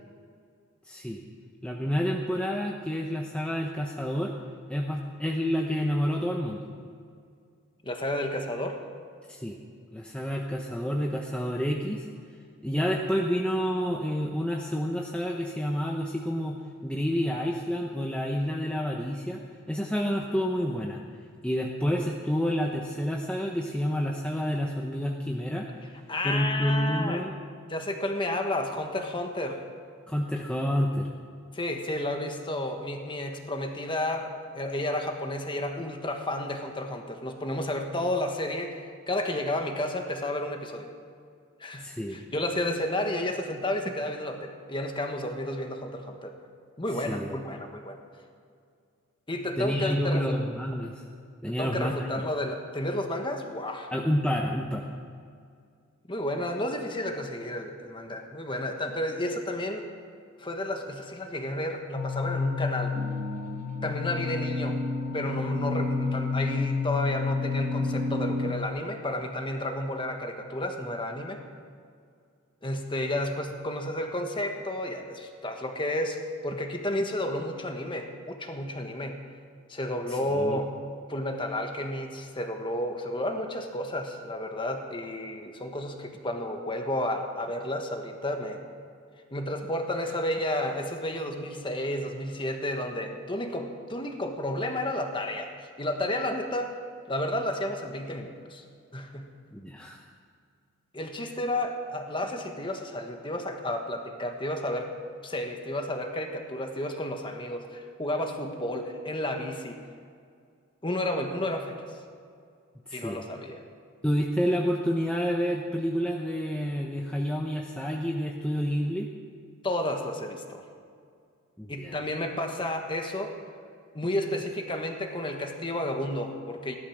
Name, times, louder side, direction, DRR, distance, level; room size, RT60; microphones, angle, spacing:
voice 1, 0.8-1.2 1.6-4.3 4.7-6.7 9.3-9.6 9.9-12.1 12.6-16.6 16.8-19.4 19.7-21.0 21.4-25.7 26.2-27.4 30.1-31.1 41.8-42.2 47.0-47.3 49.6-51.0 51.4-52.1 53.9-54.9 80.1-80.6 99.5-100.0 112.9-113.2 114.0-119.1 121.6-122.0, equal, 5° left, -1 dB, 0.8 m, -29 dB
voice 2, 7.8-8.8 26.1-27.2 27.7-29.7 31.5-38.8 39.1-40.9 41.6-46.4 46.8-48.0 49.3-50.4 51.5-53.9 56.1-59.9 60.4-63.0 63.8-71.4 72.6-79.3 79.7-80.8 81.1-88.6 89.3-95.5 95.8-96.8 97.1-98.6 98.9-99.4 100.9-105.0 105.2-109.8 110.8-111.9 112.9-113.6 119.6-120.6 121.7-123.4 123.9-126.8, left 1 dB, 25° left, 4 dB, 1.4 m, -31 dB
sound 1, 62.0-68.7, left 6 dB, 85° left, 0.8 m, -31 dB
sound 2, 62.9-68.5, right 1 dB, 40° right, 0.5 m, -35 dB
17.0 x 12.5 x 6.5 m, 2.2 s
head